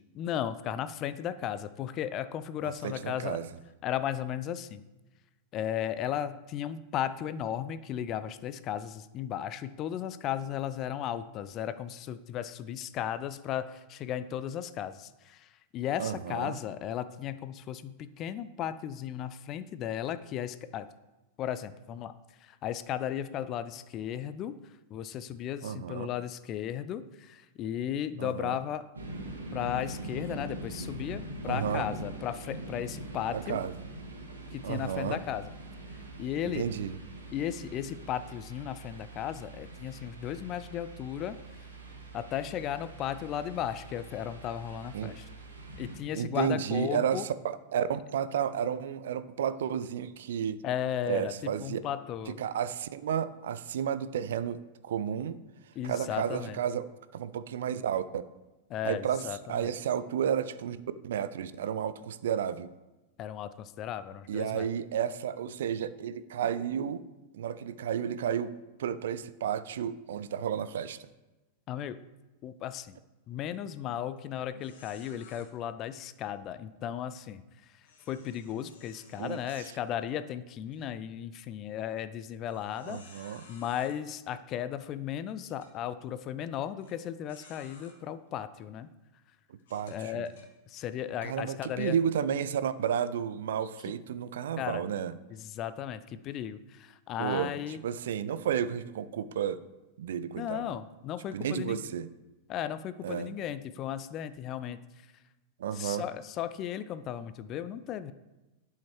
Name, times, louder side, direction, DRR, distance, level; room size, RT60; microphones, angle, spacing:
voice 1, 0.1-3.4 3.8-4.8 5.5-20.9 21.4-22.1 22.4-24.5 24.9-28.9 29.5-33.6 34.5-35.5 36.2-36.7 37.3-41.4 42.1-45.3 45.8-47.3 50.6-52.4 55.8-56.6 58.7-59.7 63.2-64.7 71.7-72.0 72.4-73.0 73.3-77.7 78.1-88.9 89.9-90.3 90.7-92.0 94.6-94.8 95.3-97.8 100.4-101.8 102.5-104.8 105.7-108.1, left 10 dB, 35° left, 13 dB, 0.4 m, -35 dB
voice 2, 2.6-3.4 16.0-16.6 25.6-26.1 28.2-28.6 31.5-31.9 33.3-33.9 34.6-35.2 36.4-37.0 44.9-45.1 46.1-50.6 51.1-51.8 52.4-55.4 55.8-56.9 57.1-58.2 58.8-62.7 64.3-67.0 67.3-71.1 79.2-79.7 82.8-83.4 89.7-90.3 91.2-95.1 97.2-99.6 100.0-100.7 101.3-102.1 103.0-103.3 105.6-106.1, right 8 dB, 60° right, 14 dB, 0.4 m, -32 dB
sound 1, 28.9-46.0, right 1 dB, 75° right, 1.6 m, -43 dB
sound 2, 73.5-73.8 74.2-74.3 74.6-75.5 77.8-80.1 80.6-80.8 81.4-81.5 82.5-84.0 84.8-84.9 85.4-85.7 86.8-86.9 87.3-88.0 88.6-88.8 89.6-90.9, left 4 dB, 60° left, 1.8 m, -56 dB
11.0 x 5.7 x 3.0 m, 1.1 s
figure-of-eight pair, 90°, 0 cm